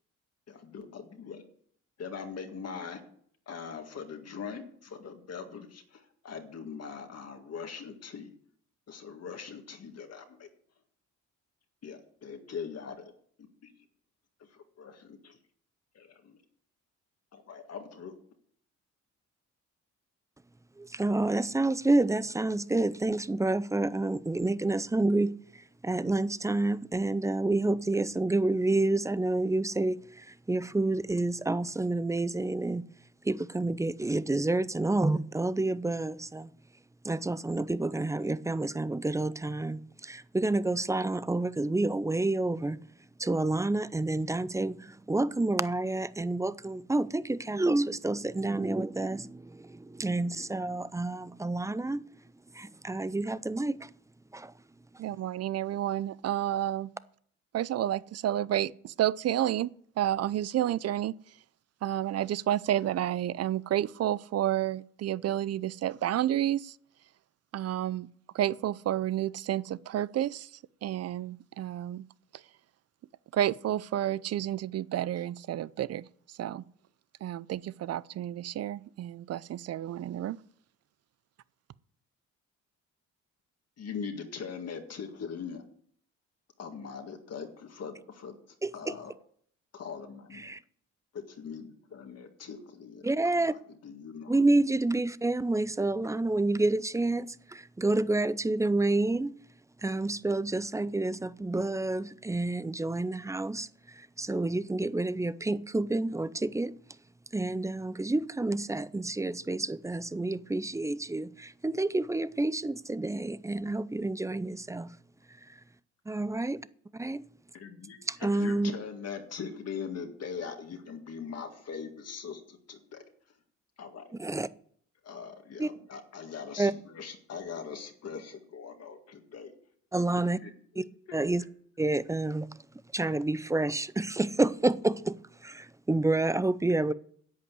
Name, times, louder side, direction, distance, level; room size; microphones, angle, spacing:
voice 1, 0.5-1.4 2.0-3.0 3.5-8.3 8.9-10.5 11.8-13.1 13.4-13.7 14.5-15.4 15.9-16.4 17.3-18.1 83.8-85.6 86.6-88.3 88.7-89.1 89.7-90.5 91.1-93.1 93.4-94.4 117.5-118.0 118.3-123.0 123.8-124.1 125.0-129.5 129.9-131.2, left 6 dB, 55° left, 1.9 m, -41 dB
voice 2, 20.8-25.3 25.8-32.8 33.2-36.5 37.0-42.8 43.2-52.0 52.5-53.9 54.3-54.5 88.6-88.7 90.4-90.6 93.0-93.5 94.3-99.3 99.8-106.7 107.3-114.9 116.1-116.6 116.9-117.2 118.1-118.7 124.2-124.5 125.6-125.7 126.6-126.7 129.9-130.4 130.8-130.9 131.1-131.4 131.8-132.5 132.9-136.9, right 2 dB, 10° right, 0.5 m, -29 dB
voice 3, 55.0-56.9 57.5-61.2 61.8-66.7 67.5-68.1 68.3-70.5 70.8-72.0 72.3-72.4 73.3-76.6 77.2-80.4, right 12 dB, 55° right, 0.5 m, -30 dB
10.5 x 8.5 x 8.2 m
cardioid pair, 90°, 30 cm